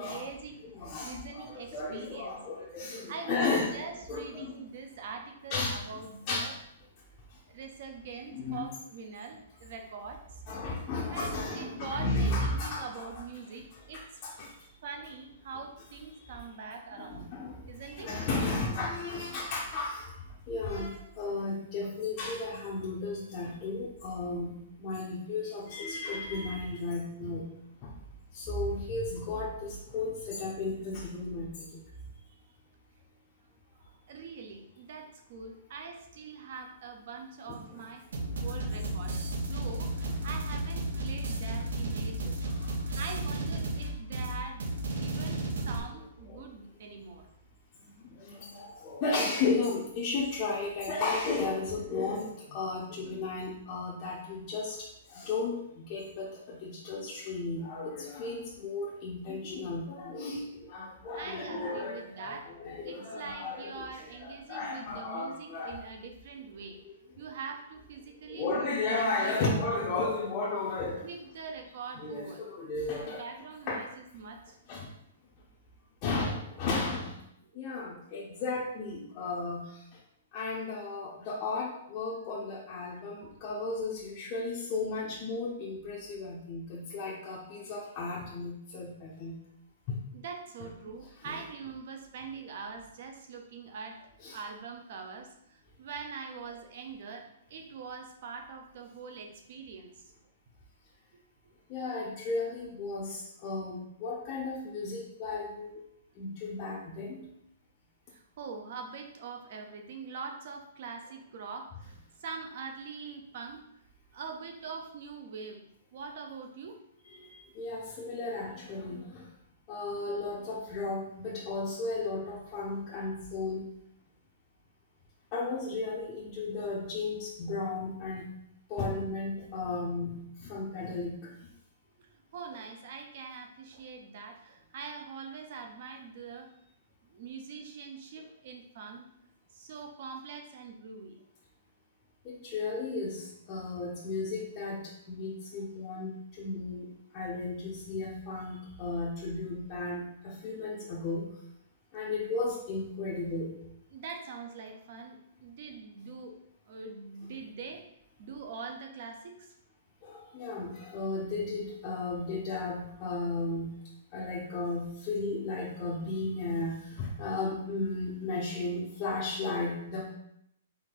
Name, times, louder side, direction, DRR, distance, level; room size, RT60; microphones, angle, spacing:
voice 1, 0.0-2.4 3.1-6.5 7.5-10.2 11.1-14.2 14.8-17.3 17.7-18.1 33.8-38.0 38.4-42.3 43.0-44.6 44.9-47.3 61.1-62.5 62.8-66.8 67.2-69.9 71.0-72.5 72.9-73.9 74.1-74.6 77.5-77.8 83.2-83.3 90.1-99.9 101.1-101.2 108.1-113.6 114.1-115.6 115.9-116.8 129.5-129.6 132.1-136.5 137.0-139.1 139.5-141.2 153.9-156.3 156.7-157.9 158.2-159.5, right 5 dB, 45° right, 4 dB, 0.7 m, -43 dB
voice 2, 0.7-3.7 4.1-4.5 5.5-5.8 6.3-6.5 8.3-8.7 10.5-13.1 13.7-14.5 17.0-17.6 18.0-20.2 20.5-27.5 27.8-27.9 28.3-31.8 37.5-37.6 42.6-42.7 46.3-46.4 48.0-54.8 55.1-63.9 64.2-65.8 66.8-66.9 68.3-71.0 72.0-73.3 73.7-73.8 74.7-74.9 76.0-77.2 77.5-79.7 80.3-89.4 89.9-90.0 91.2-91.3 94.2-94.4 101.7-105.8 106.2-107.2 117.1-119.2 119.7-123.6 125.3-128.2 128.7-131.3 142.2-144.8 145.1-146.1 146.4-146.9 147.1-151.3 151.9-153.5 160.0-163.7 164.1-170.1, left 3 dB, 25° left, -5 dB, 0.6 m, -34 dB
sound 1, 38.1-45.8, right 1 dB, 80° right, 0.9 m, -33 dB
4.4 x 2.7 x 3.9 m, 0.75 s
hypercardioid pair, 170°, 0 cm